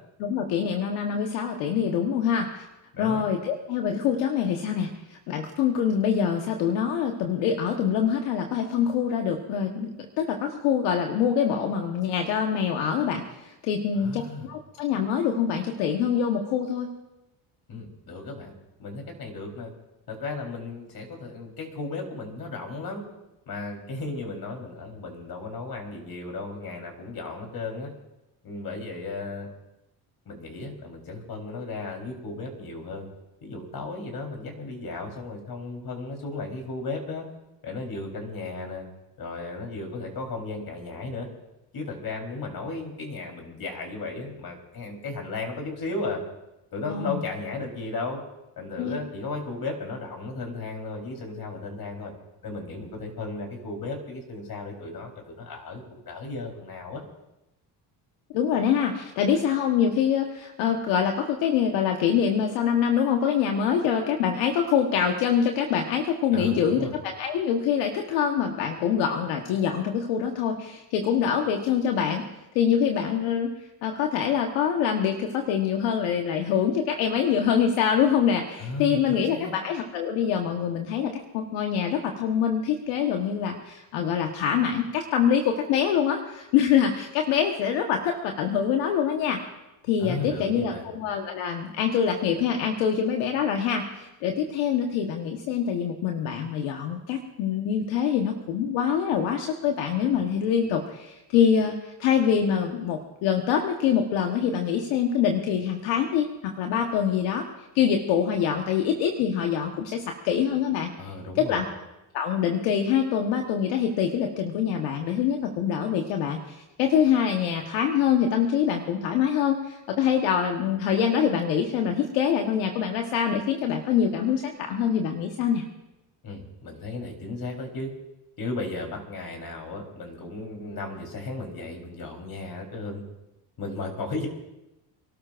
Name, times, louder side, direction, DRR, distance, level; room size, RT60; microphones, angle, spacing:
voice 1, 0.2-2.7 3.0-16.9 46.9-47.2 48.8-49.0 58.3-72.3 72.5-73.6 73.8-89.4 89.9-107.4 107.7-110.9 111.4-111.7 112.1-125.6, left 8 dB, 80° left, 3 dB, 1.4 m, -25 dB
voice 2, 2.9-3.2 14.0-14.5 17.7-18.5 18.8-19.7 20.1-23.0 23.5-27.9 28.4-29.5 30.3-33.1 33.4-37.3 37.6-38.9 39.2-41.3 41.7-46.2 46.7-48.2 48.6-52.1 52.4-57.0 66.3-67.0 78.6-79.6 90.0-90.9 111.0-111.6 126.2-127.9 128.4-133.0 133.6-134.3, left 3 dB, 50° left, 2 dB, 4.0 m, -35 dB
28.5 x 13.0 x 2.6 m, 0.94 s
supercardioid pair, 75°, 45 cm